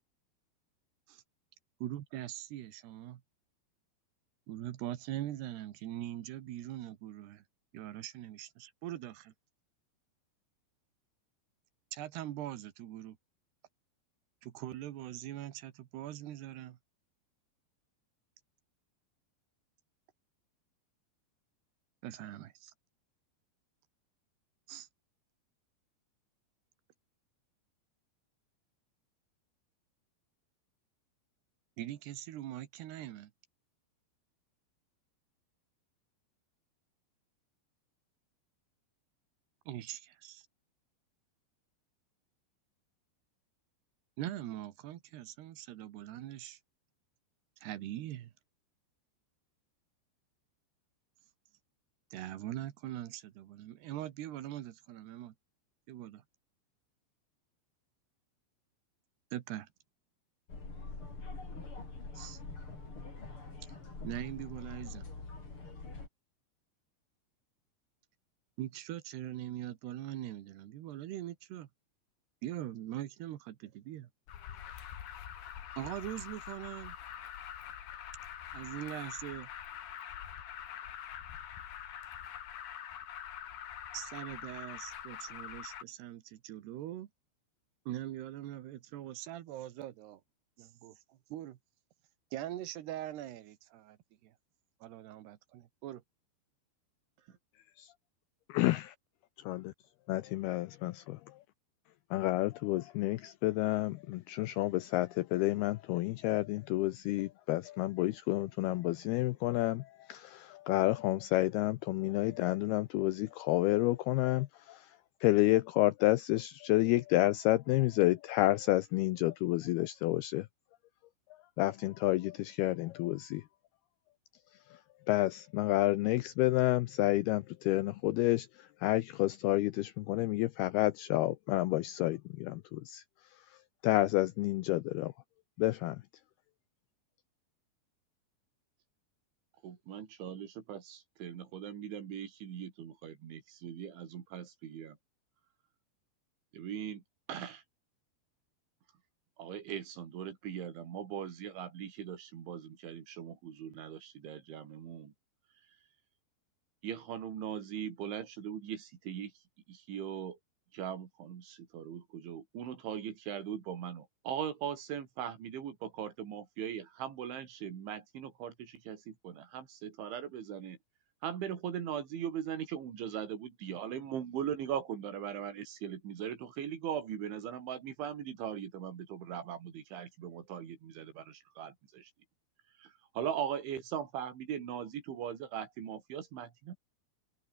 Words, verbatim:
گروه دستیه شما؟ گروه بات نمیزنم که نینجا بیرون گروه یاراشو نمیشناسه. برو داخل. چت هم بازه تو گروه. تو کل بازی من چت رو باز میذارم. بفهمید. دیدی کسی رو مایک که نیومد. هیچ کس. نه ماکان که اصلا اون صدا بلندش طبیعیه. دعوا نکنم صدا بلند. اماد بیا بالا مدد کنم. اماد بیا بالا. بپر. نه این بیا بالا عزیزم. میترا چرا نمیاد بالا من نمیدونم. بیا بالا دیگه میترا. بیا مایک نمیخواد بدی بیا. آقا روز میکنم از این لحظه سر دست با چالش به سمت جلو. اینم یادم نبود اطلاق و سلب آزاد. آقا من گفتم برو گندشو در نیارید فقط دیگه. حالا آدم بد کنید. برو. چالش متین بعد از من صحبت. من قرار تو بازی نکس بدم چون شما به سطح پلی من توهین کردین تو بازی. بس من با هیچ کدومتونم بازی نمی‌کنم. قرار خانم سعیدم تو مینای دندونم تو بازی کاور رو کنم. پلی کارت دستش چرا یک درصد نمیذاری ترس از نینجا تو بازی داشته باشه؟ رفتین تارگتش کردین تو بازی. پس من قرار نکس بدم. سعیدم تو ترن خودش هر کی خواست تارگتش میکنه میگه فقط شاب. منم باش ساید میگیرم تو بازی. ترس از نینجا داره آقا. بفهمید. خب من چالش رو پس ترن خودم میدم به یکی دیگه. تو میخوای نکس بدی از اون پس بگیرم. ببین آقای احسان دورت بگردم. ما بازی قبلی که داشتیم بازی میکردیم شما حضور نداشتی در جمعمون. یه خانم نازی بلند شده بود یه سیت یکی و که همون خانم ستاره بود کجا بود اونو تارگت کرده بود با منو. آقای قاسم فهمیده بود با کارت مافیایی هم بلند شه متین و کارتشو کثیف کنه هم ستاره رو بزنه هم بره خود نازی رو بزنه که اونجا زده بود دیگه. حالا این منگول رو نگاه کن داره برای من اسکلت میذاره. تو خیلی گاوی به نظرم باید میفهمیدی تارگت من به تو روم بوده که هر کی به ما تارگت میزده براش قلب میذاشتی. حالا آقای احسان فهمیده نازی تو بازی قحطی مافیاست. متین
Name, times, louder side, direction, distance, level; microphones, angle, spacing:
voice 1, 1.8-3.2 4.5-7.4 7.7-9.3 11.9-13.2 14.4-16.8 22.0-22.7 24.7-24.9 31.8-33.3 39.7-40.0 44.2-46.6 47.6-48.3 52.1-55.3 55.9-56.2 59.3-59.7 62.2-62.4 64.0-65.1 68.6-71.7 72.4-74.1 75.8-77.0 78.5-79.5 83.9-87.1 87.9-90.2 90.6-91.6 92.3-94.0 94.2-94.3 94.8-96.0, right 13 dB, 70° right, 3.3 m, -42 dB
sound 1, 60.5-66.1, left 3 dB, 30° left, 5.8 m, -44 dB
Alarm, 74.3-85.8, left 10 dB, 60° left, 4.0 m, -45 dB
voice 2, 98.5-99.0 99.4-99.7 100.1-101.4 102.1-120.5 121.6-123.4 124.7-124.8 125.1-133.0 133.5-133.6 133.8-135.1 135.6-136.0, left 17 dB, 85° left, 2.3 m, -30 dB
voice 3, 139.6-145.0 146.5-147.0 147.3-147.6 149.4-155.1 156.8-159.3 159.7-160.4 160.7-170.8 171.2-182.1 182.8-186.7, right 9 dB, 90° right, 5.5 m, -40 dB
omnidirectional pair, 5.3 m